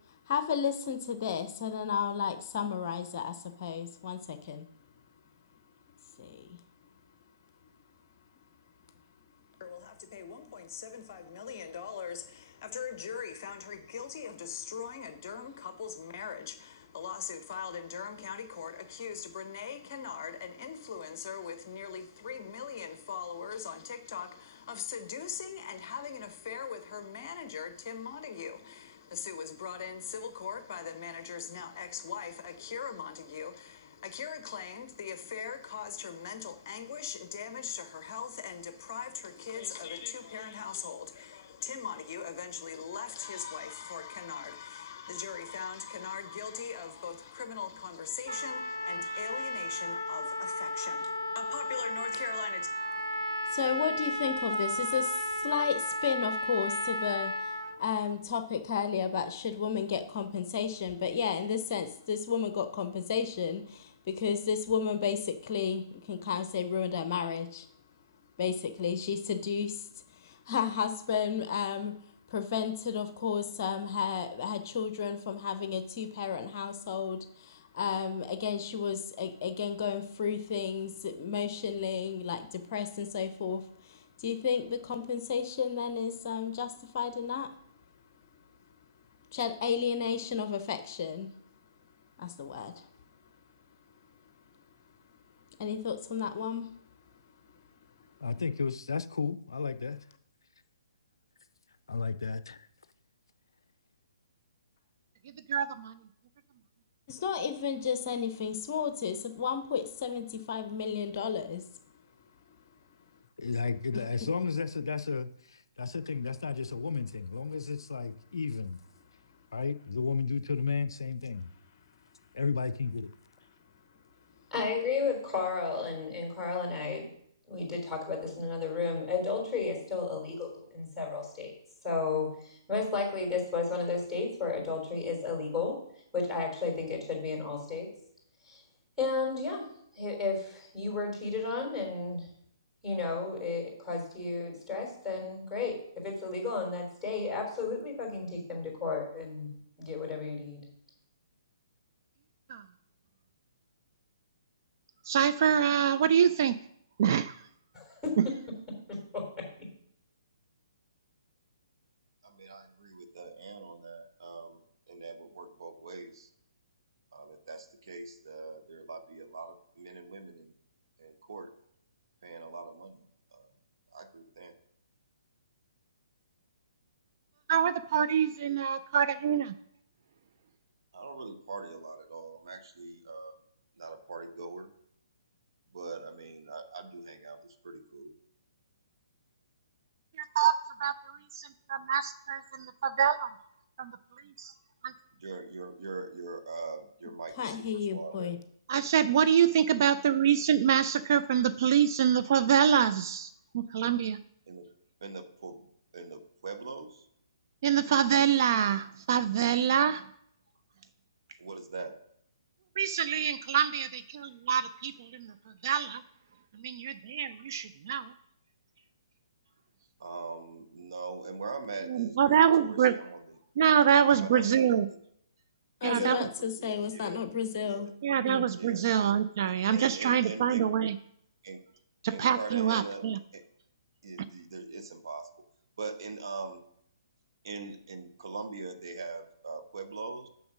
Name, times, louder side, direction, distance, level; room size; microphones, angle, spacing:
voice 1, 0.1-4.7 6.2-6.6 9.6-67.7 68.4-87.6 89.3-91.3 92.2-92.9 95.1-95.2 95.6-96.8 97.4-97.6 107.1-111.7 113.9-114.3 197.4-198.4 225.8-227.9 228.3-228.4, left 7 dB, 40° left, 0.7 m, -35 dB
Trumpet, 48.3-57.8, equal, 85° right, 1.5 m, -34 dB
voice 2, 98.2-100.0 101.9-102.7 113.4-118.8 119.5-121.5 122.3-123.1, left 5 dB, 70° left, 0.4 m, -32 dB
voice 3, 105.5-105.9 152.5-152.6 155.1-156.5 157.0-157.4 177.5-179.5 190.2-193.3 193.8-194.0 194.4-194.5 194.8-194.9 198.7-204.2 207.6-210.0 212.8-215.3 215.6-216.0 216.5-218.1 221.9-223.0 223.6-224.8 225.8-226.2 228.0-231.0 232.0-233.2, right 8 dB, 45° right, 0.4 m, -25 dB
voice 4, 124.5-127.1 127.5-131.5 131.8-135.8 136.1-137.9 138.4-138.6 139.0-142.3 142.8-149.5 149.8-150.7 157.7-158.2 158.9-159.7, left 4 dB, ahead, 3.6 m, -33 dB
voice 5, 162.2-166.3 167.1-170.5 171.0-171.5 172.2-173.1 173.3-173.5 173.9-174.6 180.9-183.4 183.8-184.7 185.7-187.4 187.6-188.1 195.2-198.3 204.5-204.7 205.0-207.1 211.3-212.0 216.3-216.4 220.0-223.2 223.8-224.8 225.8-227.2 227.6-227.9 228.6-228.9 229.7-230.7 231.4-231.6 232.1-233.1 233.3-233.4 234.0-235.3 235.8-236.6 237.4-240.3, right 4 dB, 65° right, 0.9 m, -41 dB
7.0 x 6.1 x 6.1 m
figure-of-eight pair, 130°, 2 cm